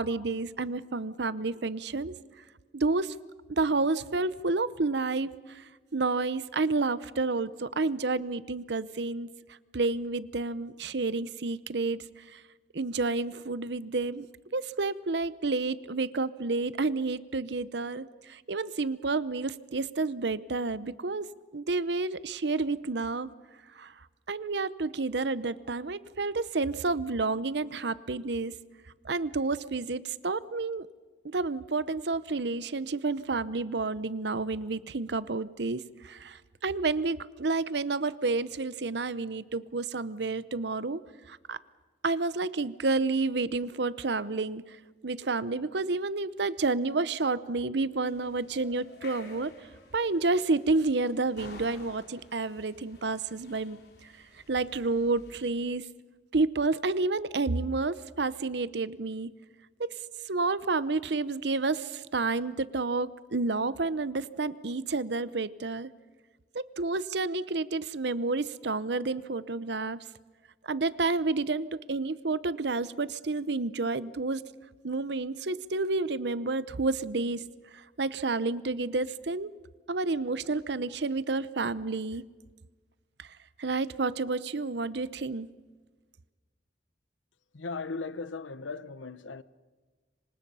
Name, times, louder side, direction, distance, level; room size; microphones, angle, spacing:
voice 1, 0.0-2.1 2.7-3.1 3.5-5.6 5.9-12.4 12.7-14.3 14.5-21.3 21.5-23.3 23.8-23.9 24.3-28.5 29.0-30.9 31.2-41.0 41.3-41.6 42.0-44.6 45.0-49.5 49.9-53.8 54.5-55.9 56.3-59.3 59.8-59.9 60.2-65.9 66.5-70.0 70.6-74.4 74.8-77.4 77.7-79.5 79.9-82.2 83.2-83.3 83.6-85.5, right 3 dB, 65° right, 0.8 m, -30 dB
sound 1, 48.0-55.5, left 2 dB, 60° left, 3.8 m, -52 dB
voice 2, 87.5-89.4, left 4 dB, 90° left, 0.9 m, -37 dB
26.5 x 25.5 x 5.6 m
head